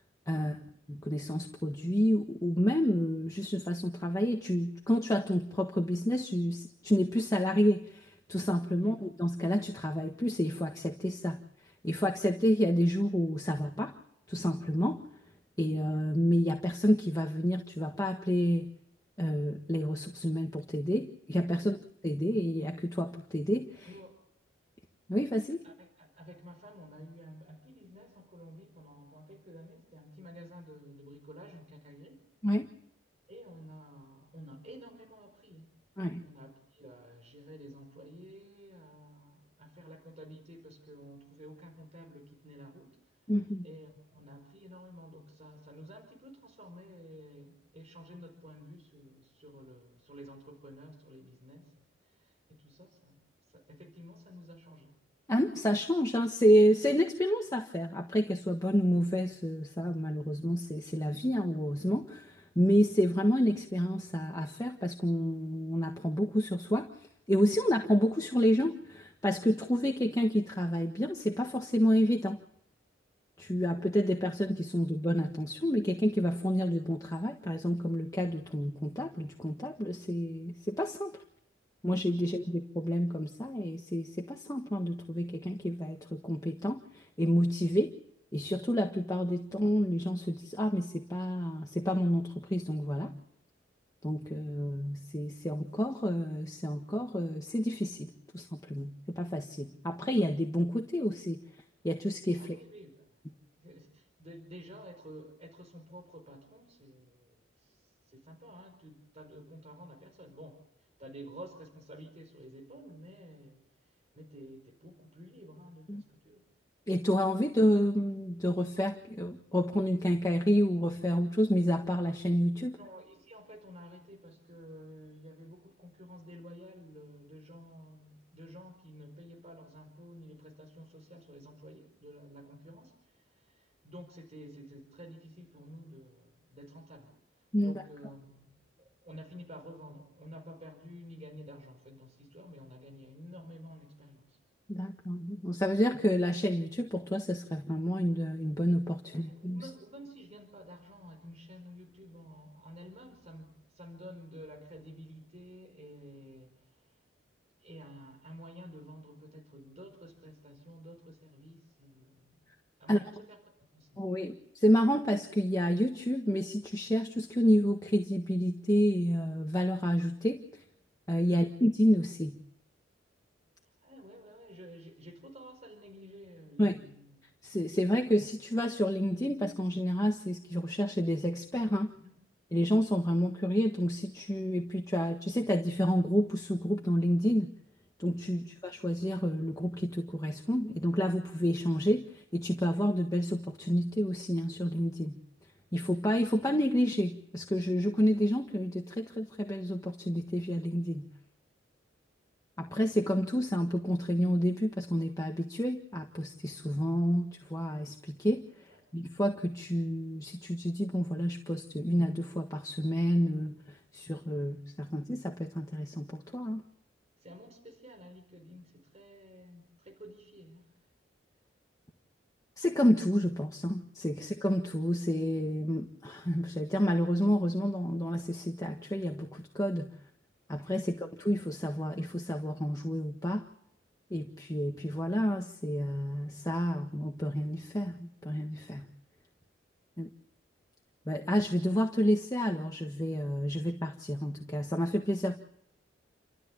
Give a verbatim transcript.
heu, une connaissance produit ou même, heu, juste une façon de travailler. Tu quand tu as ton propre business, tu s tu n'es plus salarié, tout simplement. Dans ce cas-là, tu travailles plus et il faut accepter ça. Il faut accepter qu'il y a des jours où ça va pas, tout simplement et heu, mais il y a personne qui va venir, tu vas pas appeler, heu, les ressources humaines pour t'aider. Il y a personne pour t'aider et il y a que toi pour t'aider. Tu vois, Oui, vas-y. avec, avec ma femme, on a eu un, un petit business en Colombie pendant, pendant quelques années. C'était un petit magasin de, de bricolage, un quincaillerie. Oui, Et on a, on a énormément appris. ouais, On a appris à gérer les employés, à, à faire la comptabilité parce qu'on ne trouvait aucun comptable qui tenait la route. mmh Et on a appris énormément. Donc ça, ça nous a un petit peu transformé et, et changé notre point de vue sur, sur le, sur les entrepreneurs, sur les business. Et tout ça, ça, ça- effectivement, ça nous a changé. Ah non, ça change, hein, c'est c'est une expérience à faire. Après, qu'elle soit bonne ou mauvaise, heu, ça malheureusement c'est c'est la vie, hein, ou heureusement. Mais c'est vraiment une expérience à à faire parce qu'on on apprend beaucoup sur soi et aussi on apprend beaucoup sur les gens. Parce que trouver quelqu'un qui travaille bien, c'est pas forcément évident. Tu as peut-être des personnes qui sont de bonne intention, mais quelqu'un qui va fournir du bon travail, par exemple comme le cas de ton comptable, du comptable, c'est c'est pas simple. Moi, j'ai déjà eu des problèmes comme ça et c'est c'est pas simple, hein, de trouver quelqu'un qui va être compétent et motivé. Et surtout, la plupart des temps, les gens se disent, ah, mais c'est pas c'est pas mon entreprise, donc voilà. Donc euh, c'est c'est encore euh, c'est encore euh, c'est difficile, tout simplement. C'est pas facile. Après, il y a des bons côtés aussi. Il y a tout ce qui est Ah oui, fait. oui. Dé- Déjà, être, être son propre patron, c'est c'est sympa, hein. Tu as de compte à rendre à personne. Bon, tu as des grosses responsabilités sur les épaules, mais, mais tu es, beaucoup plus libre, hein, de faire ce que tu veux. Et tu aurais envie de, de refaire, euh, reprendre une quincaillerie ou refaire autre chose, mis à part la chaîne YouTube? Non, ici, en fait, on a arrêté parce que euh, il y avait beaucoup de concurrence déloyale euh, de gens, de gens qui ne payaient pas leurs impôts ni les prestations sociales sur les employés de la, la concurrence. Donc, c'était c'était très difficile pour nous de- d'être rentable. Mm, Donc, euh, d'accord. on a fini par revendre. On n'a pas perdu ni gagné d'argent, en fait, dans cette histoire, mais on a gagné énormément en expérience. D'accord. Donc, ça veut dire que la chaîne YouTube, pour toi, ce serait vraiment une, une bonne opportunité Ou même, aussi. ou même si je gagne pas d'argent avec une chaîne YouTube en, en elle-même, ça me, ça me donne de la crédibilité et, et un, un moyen de vendre peut-être d'autres prestations, d'autres services, et un moyen de se faire connaître aussi. Oui, c'est marrant parce qu'il y a YouTube, mais si tu cherches tout ce qui est au niveau crédibilité et euh, valeur ajoutée, euh, il y a LinkedIn aussi. Ah ouais, ouais, ouais, je- j'ai j'ai trop tendance à le négliger, euh, Ouais. LinkedIn. C'est c'est vrai que si tu vas sur LinkedIn, parce qu'en général, c'est ce qu'ils recherchent, c'est des experts, hein, et les gens sont vraiment curieux. Donc, si tu, et puis tu as, tu sais, tu as différents groupes ou sous-groupes dans LinkedIn. Donc, tu, tu vas choisir euh, le groupe qui te correspond. Et donc là, vous pouvez échanger et tu peux avoir de belles opportunités aussi, hein, sur LinkedIn. Il faut pas, il faut pas négliger parce que je, je connais des gens qui ont eu de très, très, très belles opportunités via LinkedIn. Après, c'est comme tout, c'est un peu contraignant au début parce qu'on n'est pas habitué à poster souvent, tu vois, à expliquer. Mais une fois que tu, si tu te dis, bon, voilà, je poste une à deux fois par semaine euh, sur euh, certains sites, ça peut être intéressant pour toi, hein. C'est un monde spécial, hein, LinkedIn, c'est très, très codifié, hein. C'est comme tout, je pense, hein. C'est c'est comme tout. C'est, j'allais dire, malheureusement, heureusement, dans, dans la société actuelle, il y a beaucoup de codes. Après, c'est comme tout, il faut savoir, il faut savoir en jouer ou pas. Et puis, et puis voilà, c'est euh, ça, on peut rien y faire, on peut rien y faire. Bah, ah, je vais devoir te laisser alors, je vais, euh, je vais partir en tout cas. Ça m'a fait plaisir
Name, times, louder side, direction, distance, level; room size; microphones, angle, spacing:
voice 1, 0.4-0.7 8.8-9.0 21.6-21.8 23.9-24.2 25.6-32.3 33.3-35.7 36.2-43.0 43.6-53.2 53.5-55.0 74.7-74.8 82.2-82.3 102.4-103.1 103.6-110.7 111.0-113.6 114.1-116.5 122.8-137.2 137.6-144.4 149.0-156.8 157.6-162.4 162.8-164.1 171.3-171.5 173.8-177.2 177.4-177.5 181.9-182.1 188.2-188.6 208.7-208.8 217.2-220.7 224.2-224.3 230.8-231.0, equal, 35° right, 4.9 m, -51 dB
voice 2, 0.9-11.4 11.8-14.0 14.3-15.1 15.6-18.7 19.2-21.8 22.0-23.9 25.1-25.6 32.4-32.7 36.0-36.2 43.3-43.7 55.3-72.4 73.4-81.2 81.8-87.9 88.3-93.1 94.0-101.4 101.8-102.5 115.9-116.0 116.9-122.8 137.5-137.8 144.7-149.7 162.9-163.0 164.0-170.4 171.1-172.4 176.6-176.8 177.4-181.9 182.5-187.5 188.0-195.2 195.7-201.1 202.6-208.4 208.9-216.6 222.6-229.9 230.5-233.4 234.1-238.9 240.0-240.1 241.0-245.4, equal, 20° left, 1.5 m, -29 dB
29.5 x 13.5 x 8.5 m
head